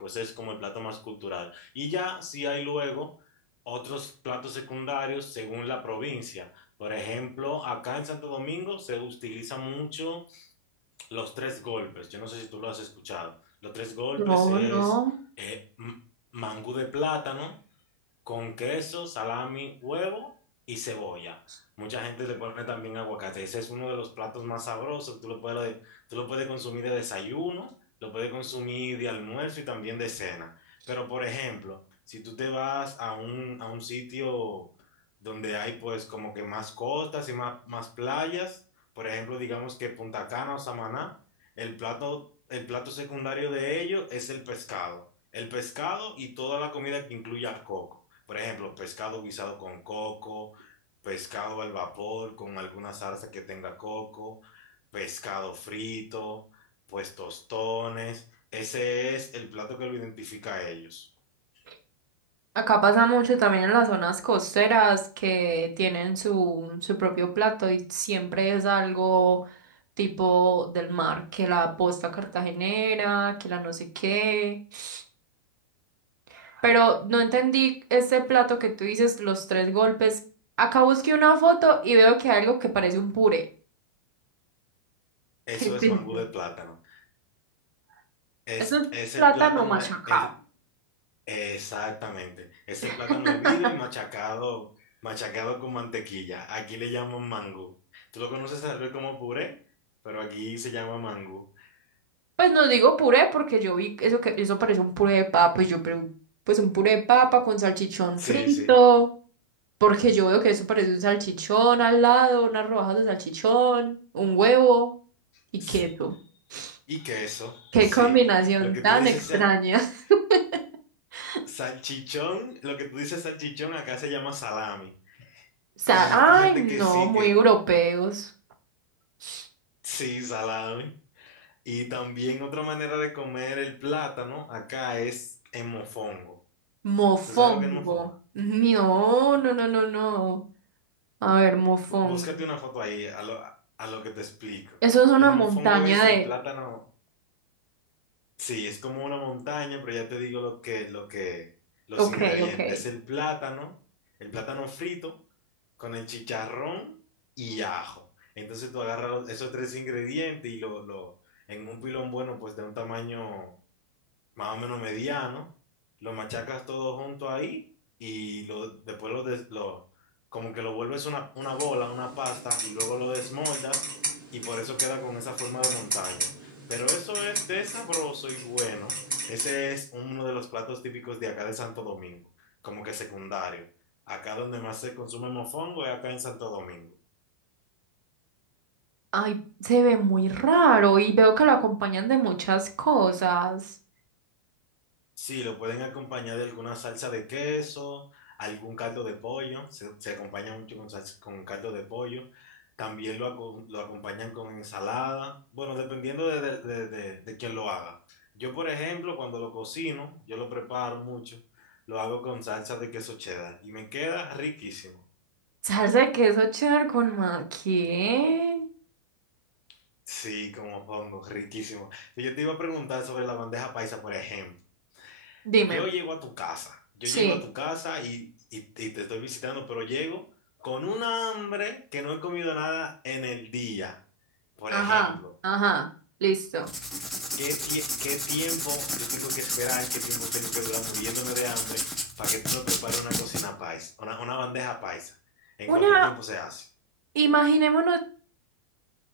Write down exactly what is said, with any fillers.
pues es como el plato más cultural. Y ya sí hay luego otros platos secundarios según la provincia. Por ejemplo, acá en Santo Domingo se utiliza mucho los tres golpes. Yo no sé si tú lo has escuchado. Los tres golpes no, es no. Eh, mangú de plátano con queso, salami, huevo y cebolla. Mucha gente le pone también aguacate. Ese es uno de los platos más sabrosos. Tú lo puedes, tú lo puedes consumir de desayuno, lo puedes consumir de almuerzo y también de cena. Pero, por ejemplo, si tú te vas a un, a un sitio donde hay pues como que más costas y más, más playas, por ejemplo, digamos que Punta Cana o Samaná, el plato, el plato secundario de ellos es el pescado. El pescado y toda la comida que incluya coco. Por ejemplo, pescado guisado con coco, pescado al vapor con alguna salsa que tenga coco, pescado frito, pues tostones. Ese es el plato que lo identifica a ellos. Acá pasa mucho también en las zonas costeras que tienen su, su propio plato y siempre es algo tipo del mar, que la posta cartagenera, que la no sé qué. Pero no entendí ese plato que tú dices, los tres golpes. Acá busqué una foto y veo que hay algo que parece un puré. Eso es mangú de plátano. Es, Eso es, es plátano, plátano machacado. Exactamente, ese plátano hervido y machacado, machacado con mantequilla. Aquí le llaman mangú. Tú lo conoces tal vez como puré, pero aquí se llama mangú. Pues no digo puré porque yo vi eso que eso parece un puré de papa y yo pero pues un puré de papa con salchichón Sí, sí. frito, porque yo veo que eso parece un salchichón al lado, unas rodajas de salchichón, un huevo y queso. Y queso. Qué Sí. Lo combinación que tú tan dices, sal- extraña. salchichón, lo que tú dices salchichón, acá se llama salami. Sa- Entonces hay Ay, gente que no, sí, muy que europeos. sí, salami. Y también otra manera de comer el plátano acá es en mofongo. ¿Tú sabes lo que es mofongo? Mofongo. No, no, no, no, no. A ver, mofongo. Búscate una foto ahí a lo, a lo que te explico. Eso es El una mofongo montaña es el de... plátano. Sí, es como una montaña, pero ya te digo lo que, lo que, los Ok, ok. ingredientes. El plátano, el plátano frito con el chicharrón y ajo. Entonces tú agarras los- esos tres ingredientes y lo, lo, en un pilón bueno, pues de un tamaño más o menos mediano, lo machacas todo junto ahí y lo, después lo, des- lo- como que lo vuelves una, una bola, una pasta y luego lo desmoldas y por eso queda con esa forma de montaña. Pero eso es de sabroso y bueno. Ese es uno de los platos típicos de acá de Santo Domingo, como que secundario. Acá donde más se consume mofongo es acá en Santo Domingo. Ay, se ve muy raro y veo que lo acompañan de muchas cosas. Sí, lo pueden acompañar de alguna salsa de queso, algún caldo de pollo, se, se acompaña mucho con, salsa- con caldo de pollo. También lo, aco- lo acompañan con ensalada, bueno, dependiendo de, de, de, de- de quién lo haga. Yo, por ejemplo, cuando lo cocino, yo lo preparo mucho, lo hago con salsa de queso cheddar y me queda riquísimo. Salsa de queso cheddar con ma... ¿Qué? Sí, como pongo, riquísimo. Y yo te iba a preguntar sobre la bandeja paisa, por ejemplo. Yo Dime. llego a tu casa, yo llego a tu Sí. casa y, y, y te estoy visitando, pero llego con un hambre que no he comido nada en el día. Por Ajá, ejemplo, ajá, listo. ¿qué, tie- qué tiempo yo tengo que esperar, qué tiempo tengo que durar muriéndome de hambre para que tú me prepares una cocina paisa, una, una bandeja paisa? ¿En cuánto Una, tiempo se hace? imaginémonos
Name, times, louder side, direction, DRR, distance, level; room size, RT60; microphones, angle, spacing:
voice 1, 0.0-3.1 3.7-10.5 11.1-13.3 13.6-15.0 15.4-15.9 16.3-17.6 18.3-20.3 20.7-21.4 21.8-27.7 28.0-31.8 32.1-34.7 35.2-38.6 39.0-41.1 41.6-42.2 42.5-45.0 45.3-47.9 48.3-50.7 51.0-56.4 56.9-58.2 58.5-61.1 85.5-87.0 88.5-90.3 91.3-94.7 95.0-99.5 100.0-101.8 108.2-108.7 115.6-115.8 116.9-119.4 121.5-125.5 125.9-127.3 129.8-130.9 131.2-136.4 137.3-138.1 142.0-143.5 143.8-144.8 145.2-146.8 148.4-151.5 151.9-153.7 154.2-155.1 155.8-157.0 157.4-158.0 158.4-161.1 161.5-163.5 164.4-165.5 166.0-167.6 168.0-169.8 170.3-173.8 174.3-179.0 179.3-182.2 182.6-183.6 184.1-186.9 195.2-215.0 220.1-224.5 224.9-228.3 228.5-230.2 230.6-234.0 234.6-235.3 237.4-241.8 242.2-245.1 245.4-246.7, left 4 dB, 45° left, 6 dB, 0.6 m, -34 dB
voice 2, 14.2-15.1 62.6-69.4 70.0-75.0 76.6-80.1 80.6-83.4 85.6-86.2 88.7-88.8 89.2-89.8 90.1-90.3 92.8-93.5 102.4-106.1 106.5-109.1 109.8-114.9 115.5-116.1 116.5-116.8 117.7-120.6 121.1-121.4 125.9-128.3 129.2-129.4 136.8-138.1 138.4-140.4 141.2-142.3 144.8-146.3 152.0-152.8 189.1-193.6 215.6-218.7 225.5-225.8 227.1-227.4 234.7-235.2 235.4-235.9 236.2-236.7 245.7-246.1 247.1-248.0, right 5 dB, 60° right, 6 dB, 0.5 m, -22 dB
sound 1, 171.4-179.5, right 2 dB, 85° right, 1.0 m, -33 dB
Writing, 236.6-243.4, equal, ahead, 0.3 m, -31 dB
2.6 x 2.6 x 2.3 m, 0.38 s
figure-of-eight pair, 90°, 11 cm